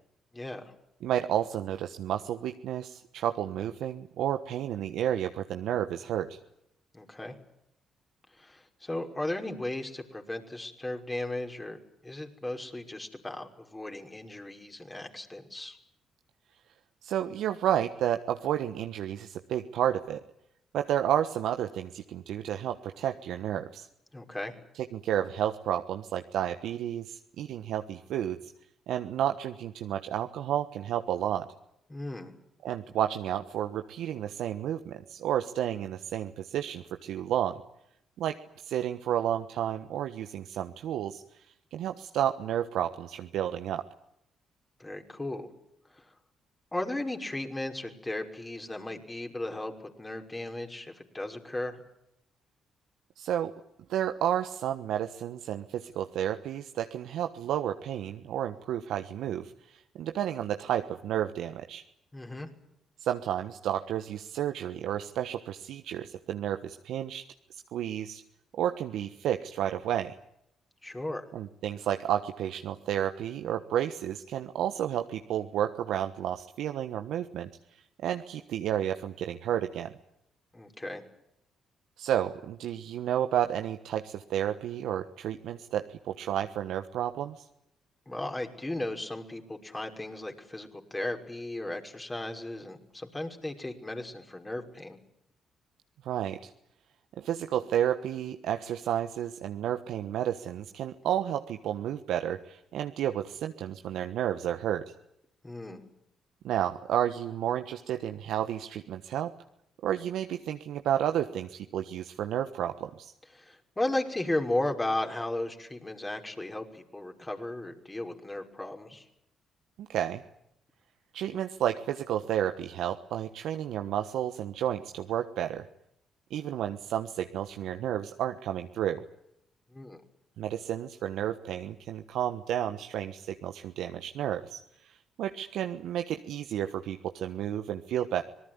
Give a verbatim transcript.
Yeah. You might also notice muscle weakness, trouble moving, or pain in the area where the nerve is hurt. Okay. So, are there any ways to prevent this nerve damage, or is it mostly just about avoiding injuries and accidents? So you're right that avoiding injuries is a big part of it, but there are some other things you can do to help protect your nerves. Okay. Taking care of health problems like diabetes, eating healthy foods, and not drinking too much alcohol can help a lot. Hmm. And watching out for repeating the same movements or staying in the same position for too long, like sitting for a long time or using some tools, can help stop nerve problems from building up. Very cool. Are there any treatments or therapies that might be able to help with nerve damage if it does occur? So, there are some medicines and physical therapies that can help lower pain or improve how you move, depending on the type of nerve damage. Mm-hmm. Sometimes doctors use surgery or special procedures if the nerve is pinched, squeezed, or can be fixed right away. Sure. And things like occupational therapy or braces can also help people work around lost feeling or movement and keep the area from getting hurt again. Okay. So, do you know about any types of therapy or treatments that people try for nerve problems? Well, I do know some people try things like physical therapy or exercises, and sometimes they take medicine for nerve pain. Right. And physical therapy, exercises, and nerve pain medicines can all help people move better and deal with symptoms when their nerves are hurt. Hmm. Now, are you more interested in how these treatments help? Or you may be thinking about other things people use for nerve problems. Well, I'd like to hear more about how those treatments actually help people recover or deal with nerve problems. Okay. Treatments like physical therapy help by training your muscles and joints to work better, even when some signals from your nerves aren't coming through. Hmm. Medicines for nerve pain can calm down strange signals from damaged nerves, which can make it easier for people to move and feel better.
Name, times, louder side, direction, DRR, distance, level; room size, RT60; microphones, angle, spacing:
voice 1, 0.3-0.7 6.9-7.3 8.3-15.8 24.1-24.5 31.9-32.3 44.8-45.5 45.9-46.1 46.7-51.8 62.1-62.5 70.8-71.3 80.5-81.0 88.1-95.0 105.4-105.8 113.4-119.1 129.7-130.0, left 1 dB, 20° left, 4 dB, 5.7 m, -35 dB
voice 2, 1.0-6.4 17.0-20.2 20.7-23.9 24.7-28.4 28.9-31.5 32.6-37.6 38.2-41.4 41.7-43.9 53.2-53.5 53.9-61.8 63.0-67.2 67.7-68.2 68.6-70.2 71.3-77.5 78.0-79.9 82.0-87.4 96.0-96.5 97.2-104.8 106.4-109.3 109.8-113.1 119.8-120.2 121.1-125.6 126.3-129.0 130.4-138.2, right 10 dB, 70° right, 6 dB, 1.3 m, -31 dB
26.0 x 19.5 x 9.6 m, 0.80 s
hypercardioid pair, 50°, 0 cm